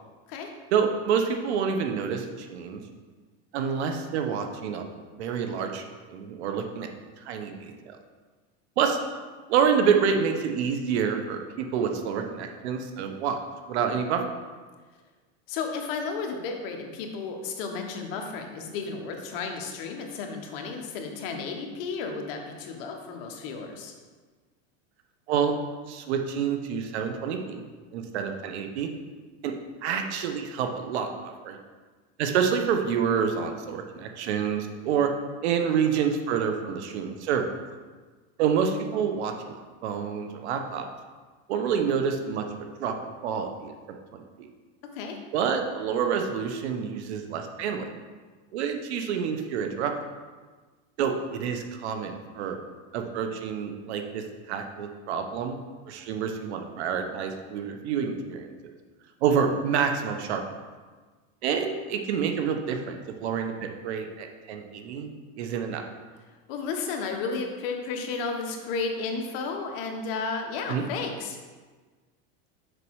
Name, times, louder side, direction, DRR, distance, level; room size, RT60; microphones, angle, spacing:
voice 1, 0.7-2.8 3.5-4.9 5.2-6.9 7.2-7.7 8.8-9.0 9.5-13.4 13.7-14.2 25.3-25.5 25.9-27.6 27.9-28.9 29.4-29.5 29.8-31.6 32.2-35.1 35.4-37.5 38.4-39.6 39.8-40.8 41.5-42.4 42.8-44.5 45.3-47.8 48.5-49.9 51.0-52.6 52.9-55.6 55.9-58.5 59.2-60.4 61.4-65.1 65.4-65.8 70.7-70.8, right 7 dB, 75° right, 5 dB, 1.0 m, -28 dB
voice 2, 15.5-23.9 44.9-45.2 66.5-71.4, left 4 dB, 60° left, 3 dB, 1.3 m, -33 dB
6.6 x 5.3 x 4.8 m, 1.4 s
supercardioid pair, 150°, 33 cm